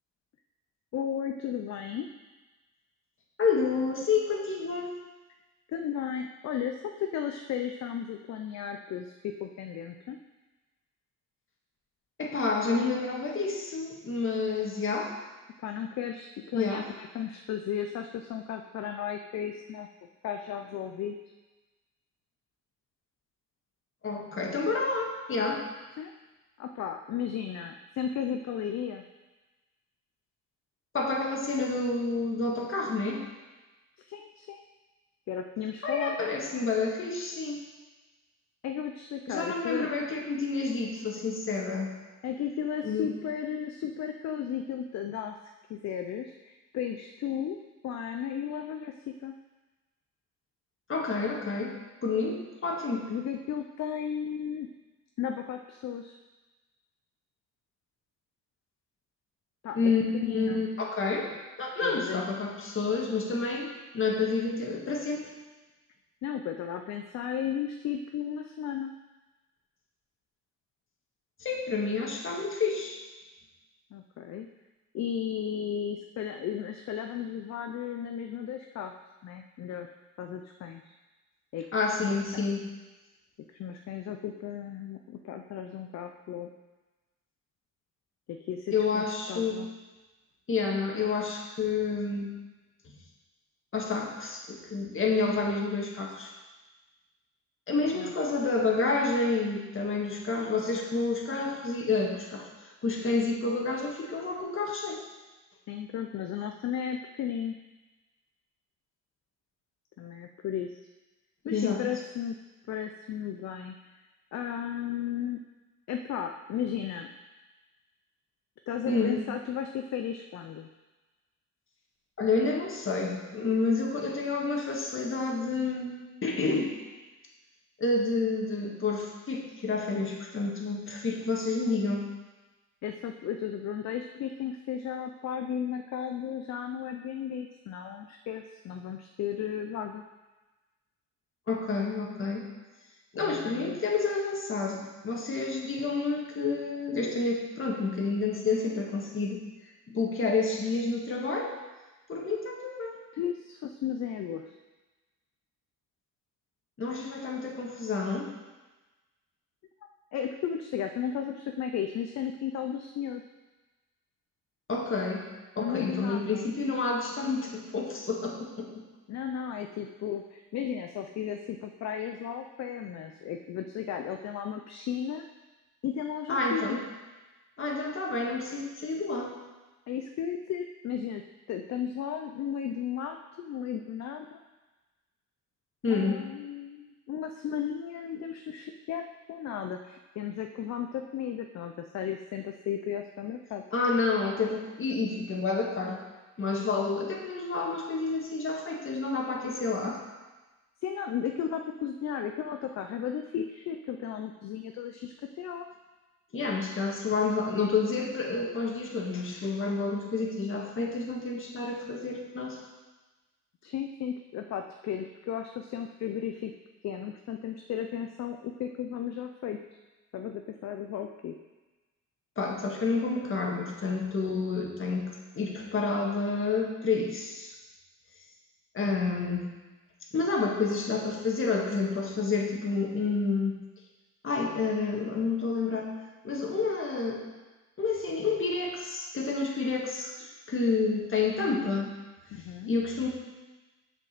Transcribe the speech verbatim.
Oi, tudo bem? Alô, sim, contigo. Também. Olha, sabes aquelas férias que estávamos a planear que se ficou pendente? Epá, já nem me lembrava disso, mas já, Pá, não queres planear já. como é que vamos fazer? Sabes que eu sou um bocado paranoica e se não for ficar já resolvido? Ok, então bora lá, já. Sim. Ah pá, imagina, sempre queres ir para a Leiria? Pá, para aquela cena do, do autocarro, não é? Sim, sim. Que era o que tínhamos É, falado. parece-me bem fixe, sim. É que eu vou-te explicar, Já não me aquilo lembro é, bem o que é que me tinhas dito, sou sincera. é que aquilo é Do- super, super cozy, aquilo te dá, se quiseres, para ires tu com a Ana e leva a Jéssica. Ok, ok. Por mim, ótimo. Porque aquilo tem. Dá para quatro pessoas. Pá, é pequenino. Hum, ok. Não, Estás não, a isto dá ver? para quatro pessoas, mas também não é para vir até- para sempre. Não, o que eu estava a pensar é irmos tipo uma semana. Sim, para mim acho que está muito fixe. Ok. E se calhar, mas se calhar vamos levar eh, na mesma dois carros, né? Melhor, por causa dos cães. É que Ah, os meus sim, cães, sim. é que os meus cães ocupam a parte de trás de um carro logo. É que ia ser Eu desconfortável. acho, yeah, não, eu acho que, hum, lá está, que, se- que é melhor levar mesmo dois carros. É mesmo por Yeah. causa da bagagem e também dos carros. Vocês com os carros e ah, com os carros, com os cães e com a bagagem ficam logo com o carro cheio. Sim, pronto, mas o nosso também é pequenino. Também é por isso. Mas sim, Exato. parece-me parece-me bem. Ahm, epá, imagina, estás a Hum. pensar, tu vais ter férias quando? Olha, eu ainda não sei, mas eu, eu tenho alguma facilidade eh, de, de pôr, tipo, tirar férias, portanto, prefiro que vocês me digam. É só, eu estou a perguntar isto porque isto tem que ser já pago e marcado já no Airbnb, senão esquece, não vamos ter eh, vaga. Ok, ok. Não, mas para mim podemos avançar. Vocês digam-me que desde tenha, pronto, um bocadinho de antecedência para conseguir bloquear esses dias no trabalho. Por mim está tudo. Tu e se fôssemos em agosto? Não achas que vai estar muita confusão? É porque eu vou desligar, tu não estás a perceber como é que é isto, mas isto é no quintal do senhor, Ok, é ok. uma Então, em entrada. princípio, não há de estar muita confusão. Não, não, é tipo, imagina, só se quisesse ir para praias lá ao pé, mas é que vou desligar, ele tem lá uma piscina e tem lá o Ah, jacuzzi. então. Ah, então está bem, não preciso de sair de lá. É isso que eu ia dizer. Imagina, t- estamos lá no meio do mato, no meio do nada, Hum, hum, uma semaninha, não temos que nos chatear com nada. Temos é que levar muita comida, porque não vamos estar ir sempre a sair para ir ao supermercado. Ah, não, até porque. E, e fica bué da caro. Mais vale. Até podemos levar algumas coisinhas assim já feitas, não dá para aquecer lá. Sim, não, aquilo dá para cozinhar, aquele autocarro é bué da fixe, aquilo tem lá uma cozinha toda xiscatel. Yeah, mas se calhar se levarmos. al- Não estou a dizer para, para os dias todos, mas se levarmos algumas coisitas já feitas, não temos de estar a fazer nós. Sim, sim, dep- epá, depende, porque eu acho que eles têm um frigorífico pequeno, portanto temos de ter atenção o que é que levamos já feito. Estavas a pensar em levar o quê? Pá, sabes que eu não como carne, portanto tenho que ir preparada para isso. Ahm, mas há bué coisas que dá para fazer. Olha, por exemplo, posso fazer tipo um. um- ai, ah, agora não me estou a lembrar. Mas uma. Uma cena, um pirex, que eu tenho uns pirex que têm tampa. Uhum. E eu costumo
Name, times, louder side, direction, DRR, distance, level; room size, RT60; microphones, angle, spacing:
voice 1, 0.9-2.1 5.7-10.2 15.6-19.9 20.2-21.2 26.0-26.1 26.6-29.1 34.0-34.6 35.3-36.2 38.6-39.9 42.2-45.4 45.7-47.6 47.8-49.4 53.1-54.7 55.2-56.2 59.6-60.6 61.8-62.2 66.2-69.0 73.9-74.5 74.9-78.9 79.2-79.9 80.2-81.0 81.5-81.7 82.0-82.5 83.6-86.5 88.3-89.7 97.9-98.1 105.7-107.6 110.0-110.8 111.4-112.4 112.7-113.8 114.3-115.4 115.9-117.1 118.7-120.7 132.8-140.0 143.1-143.8 153.1-154.5 160.1-163.2 165.6-166.5 169.1-175.2 175.8-176.8 179.9-184.4 185.9-193.6 200.8-205.7 213.6-216.5 216.8-219.6 220.1-221.3 242.3-242.7, left 9 dB, 60° left, 6 dB, 0.6 m, -35 dB
voice 2, 3.4-5.0 12.2-15.1 16.5-16.9 24.0-25.6 30.9-33.2 35.8-37.6 39.3-41.9 42.8-43.1 50.9-51.8 52.0-53.1 59.7-61.3 61.6-65.3 71.4-73.0 81.7-82.6 88.7-89.6 90.5-92.3 93.7-96.3 97.7-102.5 102.8-105.0 111.4-111.8 118.8-119.2 122.2-125.9 126.2-126.8 127.8-132.1 141.5-142.4 143.2-149.4 149.9-151.5 152.1-152.9 156.8-158.3 164.7-165.3 165.5-168.7 176.3-176.8 177.6-179.3 185.8-186.2 193.7-196.0 196.4-200.0 206.3-212.6 222.4-227.5 228.7-229.5 230.1-233.6 234.2-235.9 236.2-237.2 237.8-241.9 242.4-243.1, left 4 dB, 45° left, 0 dB, 1.7 m, -29 dB
7.1 x 5.2 x 6.6 m, 1.2 s
cardioid pair, 90°, 30 cm